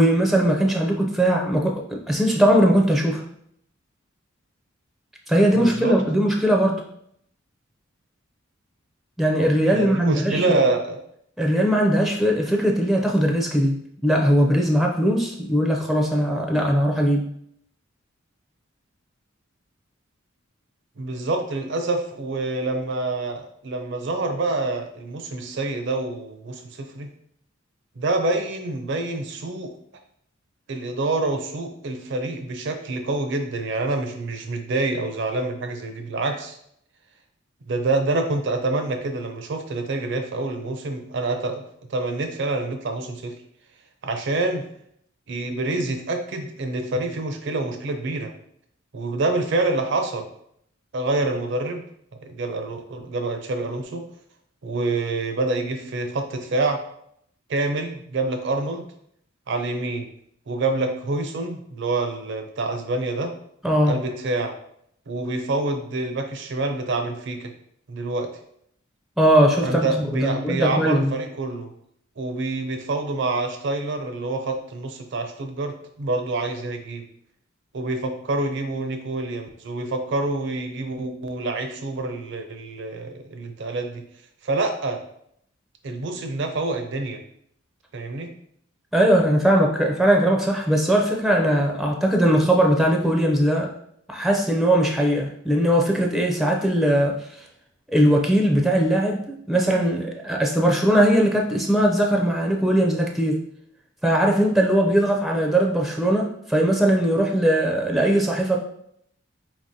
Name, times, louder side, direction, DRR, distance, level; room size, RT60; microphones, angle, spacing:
voice 1, 0.0-3.2 5.3-6.8 9.2-10.6 11.4-13.8 14.0-17.3 63.6-63.9 69.2-71.1 88.9-93.7 94.1-97.2 97.9-103.4 104.0-108.6, right 1 dB, ahead, 0 dB, 0.4 m, -20 dB
voice 2, 5.5-5.9 9.7-11.0 21.0-27.1 28.0-29.7 30.7-36.6 37.7-41.6 41.9-43.3 44.0-44.6 45.3-48.3 48.9-50.3 50.9-51.8 52.2-54.0 54.6-56.8 57.5-58.8 59.5-60.1 60.5-63.3 63.9-64.5 65.1-67.5 67.9-68.3 69.6-71.7 72.2-77.0 77.7-84.0 84.4-85.0 85.8-87.2 87.9-88.3, right 2 dB, 60° right, 5 dB, 0.5 m, -27 dB
5.2 x 2.9 x 2.7 m, 0.70 s
head